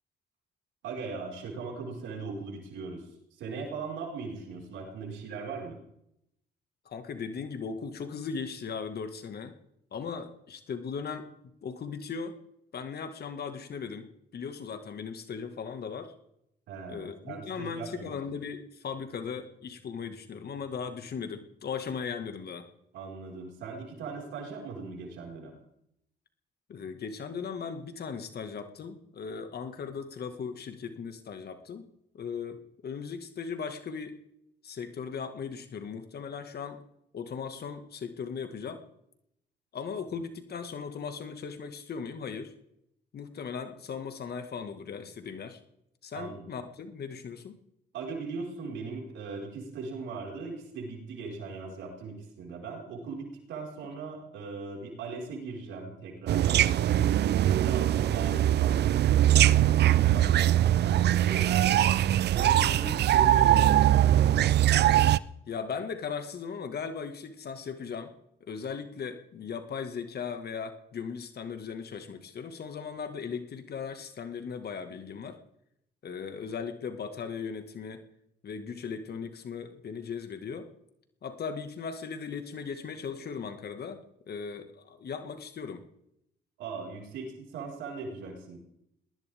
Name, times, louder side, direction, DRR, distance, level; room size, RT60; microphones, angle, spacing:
voice 1, 0.8-3.1 3.4-5.8 16.7-18.1 22.9-25.6 46.1-46.6 47.9-61.7 62.3-64.3 86.6-88.6, right 4 dB, 85° right, 0 dB, 5.2 m, -39 dB
voice 2, 6.9-9.5 9.9-11.3 11.6-12.4 12.7-16.1 16.9-22.7 26.7-31.9 32.1-34.2 34.6-36.8 37.1-38.8 39.7-42.5 43.1-45.6 46.0-47.6 62.4-62.8 65.5-68.1 68.4-75.4 76.0-78.0 78.4-80.7 81.2-85.9, left 6 dB, 60° left, 8 dB, 1.9 m, -38 dB
sound 1, 56.3-65.2, right 12 dB, 65° right, 0.6 m, -22 dB
20.0 x 19.0 x 3.7 m, 0.77 s
supercardioid pair, 65°, 19 cm